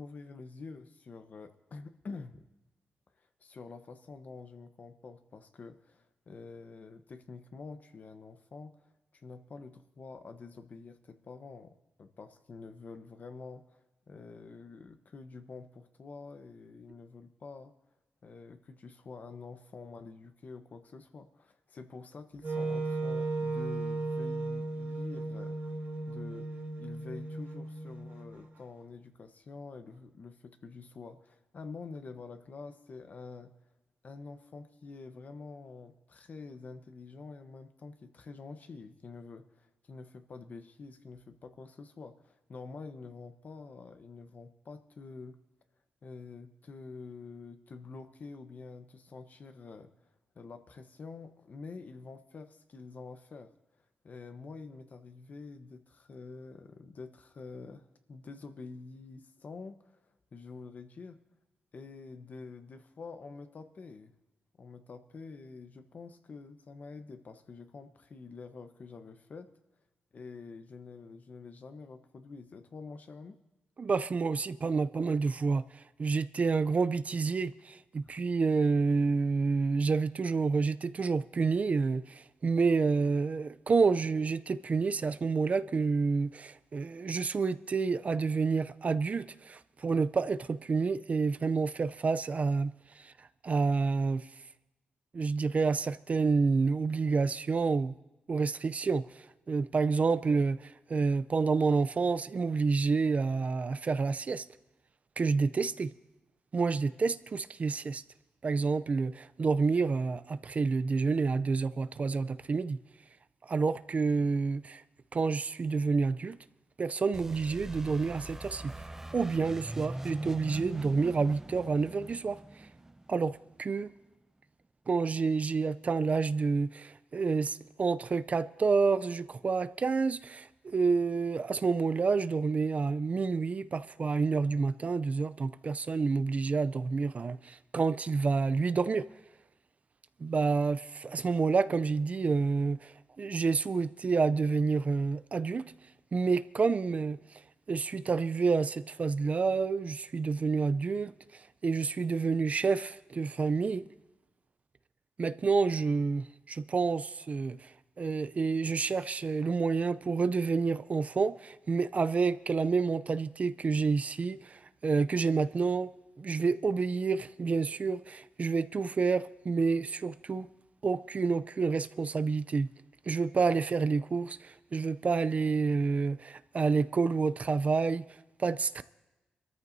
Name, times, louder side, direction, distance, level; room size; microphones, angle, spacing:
voice 1, 0.0-2.4 3.4-8.7 9.1-13.8 14.1-17.7 18.2-25.7 26.1-26.5 26.8-33.5 34.0-45.4 46.0-49.9 50.3-53.5 54.0-60.0 60.3-61.2 61.7-64.1 64.6-69.5 70.1-73.4, left 4 dB, 55° left, 1.0 m, -47 dB
Wind instrument woodwind instrument, 22.4-28.5, right 2 dB, 85° right, 2.4 m, -35 dB
voice 2, 73.8-75.6 76.0-92.7 93.0-93.1 93.4-94.3 95.1-97.9 98.3-104.4 105.2-105.9 106.5-108.0 108.4-112.8 113.5-114.8 115.1-116.4 116.8-118.7 119.1-122.4 123.1-123.9 124.9-139.1 140.2-145.6 146.1-147.2 147.7-151.1 151.6-153.8 155.2-157.7 158.0-165.9 166.2-170.5 170.8-172.7 173.1-178.0 178.4-178.8, right 4 dB, 45° right, 0.5 m, -29 dB
sound 1, 117.1-123.7, right 1 dB, 15° right, 0.7 m, -42 dB
24.5 x 13.5 x 2.7 m
cardioid pair, 80°, 3 cm